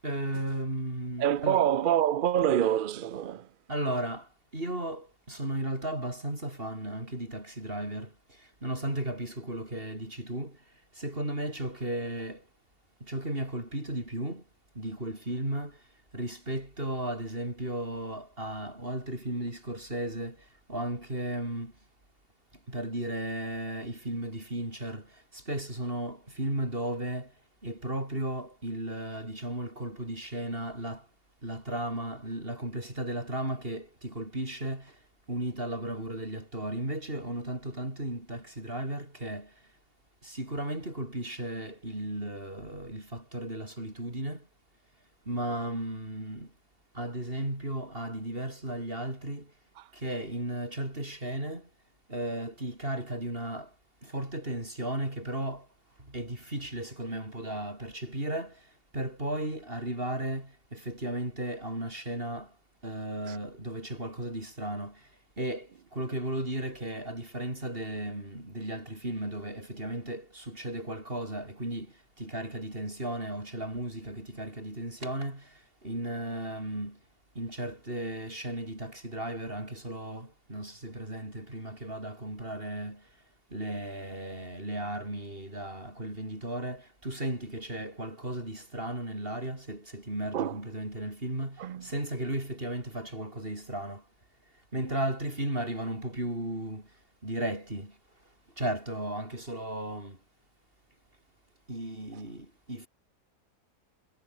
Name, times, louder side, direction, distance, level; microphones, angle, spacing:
voice 1, 0.0-1.7 3.7-12.5 13.0-14.5 14.7-15.9 16.1-21.8 22.7-27.4 27.6-31.1 31.4-35.0 35.3-39.7 40.2-44.5 45.2-46.5 46.9-49.5 49.9-51.7 52.1-53.8 54.0-55.7 56.0-62.6 62.8-77.0 77.3-83.2 83.5-94.1 94.7-97.0 97.2-98.0 98.6-100.2 101.7-102.9, right 1 dB, 35° right, 7.9 m, -35 dB
voice 2, 1.2-3.5 90.3-90.5 91.6-91.8, right 10 dB, 70° right, 0.4 m, -26 dB
omnidirectional pair, 1.7 m